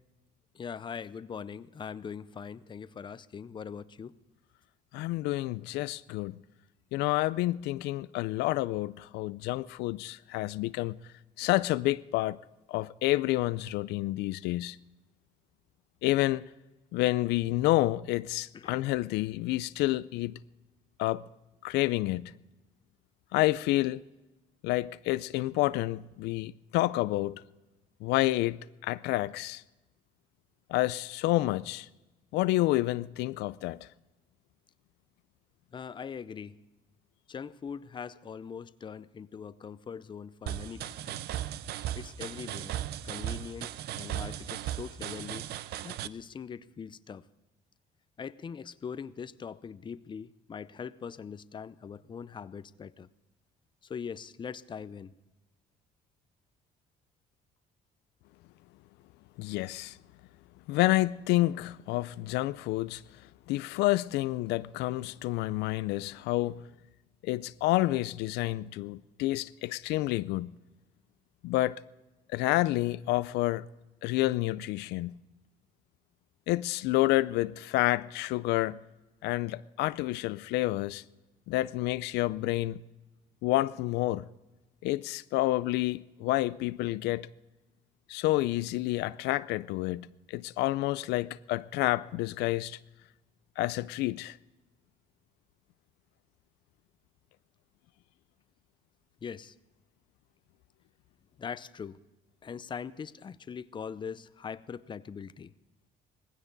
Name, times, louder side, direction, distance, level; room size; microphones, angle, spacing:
voice 1, 0.5-4.1 18.5-18.8 35.7-36.5 37.3-41.2 41.9-42.7 43.0-45.5 45.8-47.2 48.2-53.1 53.8-55.1 99.2-99.5 101.4-102.0 102.4-105.5, left 6 dB, 30° left, 0.6 m, -41 dB
voice 2, 4.9-6.4 6.9-11.0 11.4-12.4 12.7-14.8 16.0-16.5 16.9-20.3 21.0-21.2 21.6-22.3 23.3-24.0 24.6-27.4 28.0-29.6 30.7-31.9 32.3-33.9 59.4-60.0 60.7-63.0 63.5-66.6 67.2-70.5 71.4-71.8 72.3-73.7 74.0-75.2 76.5-78.8 79.2-81.0 81.5-82.8 83.4-84.3 84.8-87.3 88.1-92.8 93.6-94.4, left 17 dB, 85° left, 0.4 m, -29 dB
sound 1, 40.5-46.1, right 12 dB, 70° right, 0.6 m, -37 dB
19.0 x 16.0 x 4.0 m
cardioid pair, 110°, 17 cm